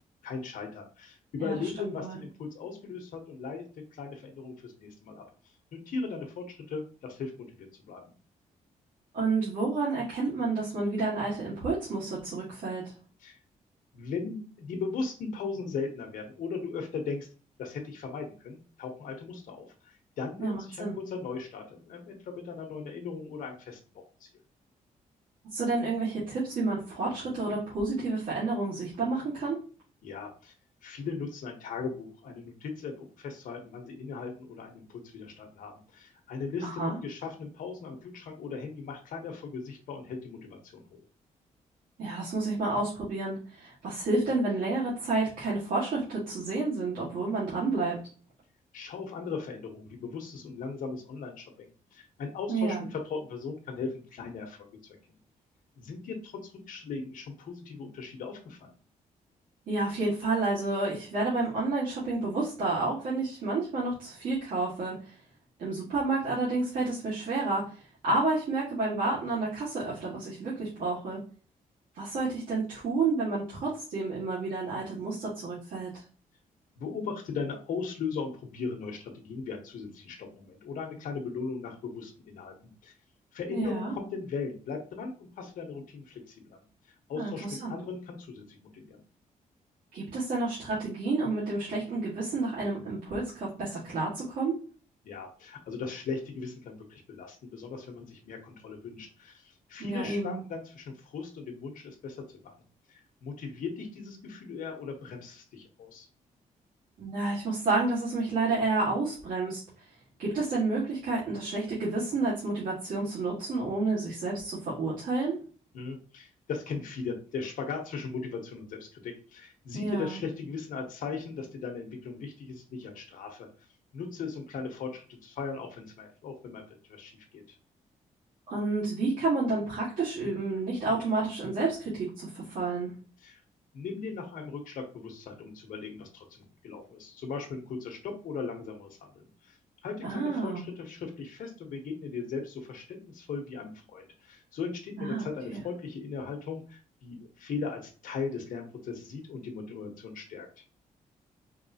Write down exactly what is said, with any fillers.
kein Schalter. Ja, das Überlege, stimmt was den wohl. Impuls ausgelöst hat und leite kleine Veränderungen fürs nächste Mal ab. Notiere deine Fortschritte, das hilft motiviert zu bleiben. Und woran erkennt man, dass man wieder in alte Impulsmuster zurückfällt? Wenn die bewussten Pausen seltener werden oder du öfter denkst, das hätte ich vermeiden können, tauchen alte Muster auf. Dann Ja, lohnt macht sich ein Sinn. kurzer Neustart, äh, etwa mit einer neuen Erinnerung oder einem festen Wochenziel. Hast du denn irgendwelche Tipps, wie man Fortschritte oder positive Veränderungen sichtbar machen kann? Ja, viele nutzen ein Tagebuch, eine Notiz-App, um festzuhalten, wann sie innehalten oder einen Impuls widerstanden haben. Eine Liste mit Aha. geschaffenen Pausen am Kühlschrank oder Handy macht kleine Erfolge sichtbar und hält die Motivation hoch. Ja, das muss ich mal ausprobieren. Was hilft denn, wenn längere Zeit keine Fortschritte zu sehen sind, obwohl man dranbleibt? Schau auf andere Veränderungen wie bewusstes und langsames Online-Shopping. Ein Austausch Ja. mit vertrauten Personen kann helfen, kleine Erfolge zu erkennen. Sind dir trotz Rückschlägen schon positive Unterschiede aufgefallen? Ja, auf jeden Fall. Also ich werde beim Online-Shopping bewusster, auch wenn ich manchmal noch zu viel kaufe. Im Supermarkt allerdings fällt es mir schwerer, aber ich merke beim Warten an der Kasse öfter, was ich wirklich brauche. Was sollte ich denn tun, wenn man trotzdem immer wieder in alte Muster zurückfällt? Beobachte deine Auslöser und probiere neue Strategien wie einen zusätzlichen Stoppmoment oder eine kleine Belohnung nach bewussten Inhalten. Veränderung Ja, kommt in Wellen. Bleib dran und passe deine Routinen flexibel an. ah, Austausch mit interessant. anderen kann zusätzlich motivieren. Gibt es denn noch Strategien, um mit dem schlechten Gewissen nach einem Impulskauf besser klarzukommen? Ja, also das schlechte Gewissen kann wirklich belasten, besonders wenn man sich mehr Kontrolle wünscht. Viele Ja, eben. schwanken dann zwischen Frust und dem Wunsch, es besser zu machen. Motiviert dich dieses Gefühl eher oder bremst es dich aus? Ja, ich muss sagen, dass es mich leider eher ausbremst. Gibt es denn Möglichkeiten, das schlechte Gewissen als Motivation zu nutzen, ohne sich selbst zu verurteilen? Mhm. Das kennen viele, der Spagat zwischen Motivation und Selbstkritik. Sieh dir das Ja. schlechte Gewissen als Zeichen, dass dir deine Entwicklung wichtig ist, nicht als Strafe. Nutze es, um kleine Fortschritte zu feiern, auch, wenn's mal, auch wenn mal etwas schief geht. Und wie kann man dann praktisch üben, nicht automatisch in Selbstkritik zu verfallen? Nimm dir nach einem Rückschlag bewusst Zeit, um zu überlegen, was trotzdem gut gelaufen ist. Zum Beispiel ein kurzer Stopp oder langsameres Handeln. Halte kleine Ah, Fortschritte schriftlich fest und begegne dir selbst so verständnisvoll wie einem Freund. So entsteht mit der ah, Zeit eine okay. freundliche Innehaltung, die Fehler als Teil des Lernprozesses sieht und die Motivation stärkt.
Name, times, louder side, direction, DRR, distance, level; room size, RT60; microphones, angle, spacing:
voice 1, 0.2-5.2 5.7-8.0 13.2-13.4 13.9-17.3 17.6-23.8 24.2-24.3 30.0-30.5 30.8-41.0 48.7-55.0 55.8-58.7 76.8-82.9 83.3-86.6 87.1-89.0 95.0-102.2 102.4-102.5 102.9-106.1 115.7-123.5 123.9-127.4 133.2-133.4 133.7-139.6 139.8-150.5, left 5 dB, 75° left, 3 dB, 1.0 m, -38 dB
voice 2, 1.4-2.2 9.1-12.9 20.4-21.0 25.5-29.6 36.6-37.0 42.0-48.0 52.5-52.9 59.7-65.2 65.6-71.2 71.9-76.0 83.5-83.9 87.2-87.7 89.9-94.6 99.8-100.4 107.0-109.6 110.2-115.4 119.7-120.2 128.5-132.9 140.0-140.6 145.0-145.6, right 3 dB, 75° right, -8 dB, 1.8 m, -30 dB
4.6 x 3.1 x 2.8 m, 0.38 s
cardioid pair, 110°, 14 cm